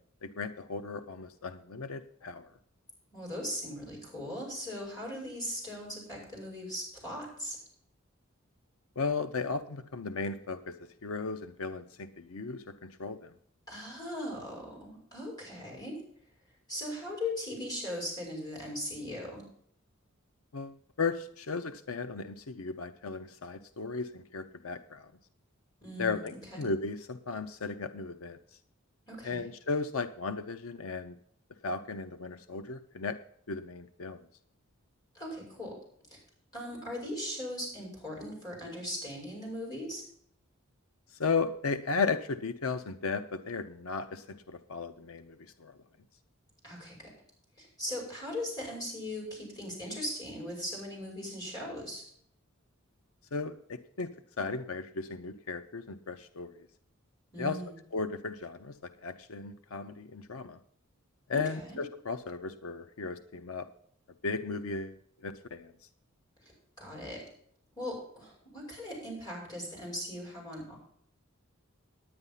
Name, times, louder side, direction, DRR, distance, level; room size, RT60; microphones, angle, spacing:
voice 1, 0.2-2.5 9.0-13.3 20.5-25.1 26.0-28.4 29.2-31.2 31.6-33.2 33.5-34.2 41.1-45.8 53.3-54.1 54.4-56.7 57.4-57.6 57.9-60.6 61.3-63.7 64.2-65.7, left 4 dB, 85° left, 10 dB, 0.7 m, -35 dB
voice 2, 3.1-7.6 13.7-16.0 16.7-19.4 25.8-26.2 26.5-26.6 29.1-29.5 35.1-35.7 36.1-36.2 36.5-40.0 46.6-47.1 47.6-52.0 57.3-57.8 61.3-61.8 66.4-66.5 66.8-67.2 67.8-70.8, left 1 dB, 20° left, -3 dB, 6.1 m, -39 dB
9.8 x 9.7 x 5.6 m, 0.66 s
head